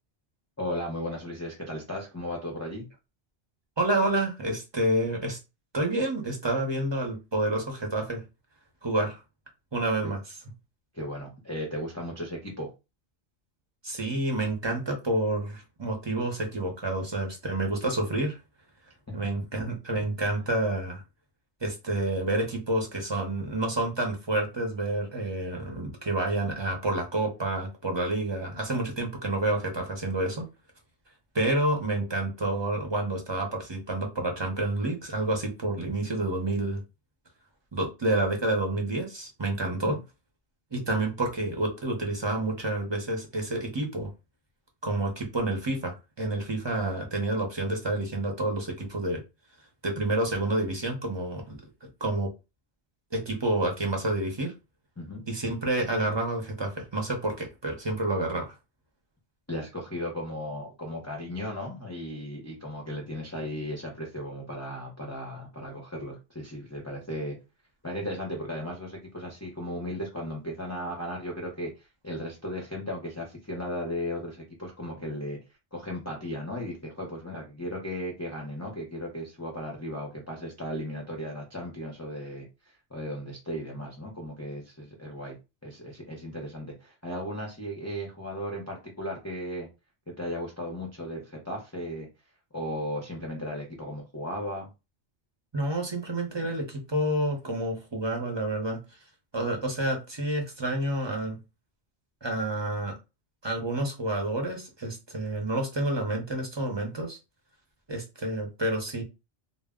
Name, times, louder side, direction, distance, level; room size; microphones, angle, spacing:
voice 1, 0.6-2.9 10.0-10.2 10.9-12.7 19.1-19.2 39.8-40.0 55.0-55.2 59.5-67.4 67.8-75.4 75.7-85.4 85.6-89.7 90.2-92.1 92.5-94.7 96.4-96.6, equal, 20° left, 0.5 m, -36 dB
voice 2, 3.8-5.4 5.7-8.2 8.8-9.2 9.7-10.2 13.8-18.4 19.1-21.0 21.6-30.5 31.3-36.8 37.7-40.0 40.7-44.1 44.8-49.2 49.8-51.6 52.0-52.3 53.1-54.5 55.3-58.5 95.5-98.8 99.3-101.4 102.2-102.9 103.4-107.2 107.9-109.0, right 1 dB, 30° right, 0.6 m, -29 dB
2.1 x 2.0 x 3.5 m
omnidirectional pair, 1.2 m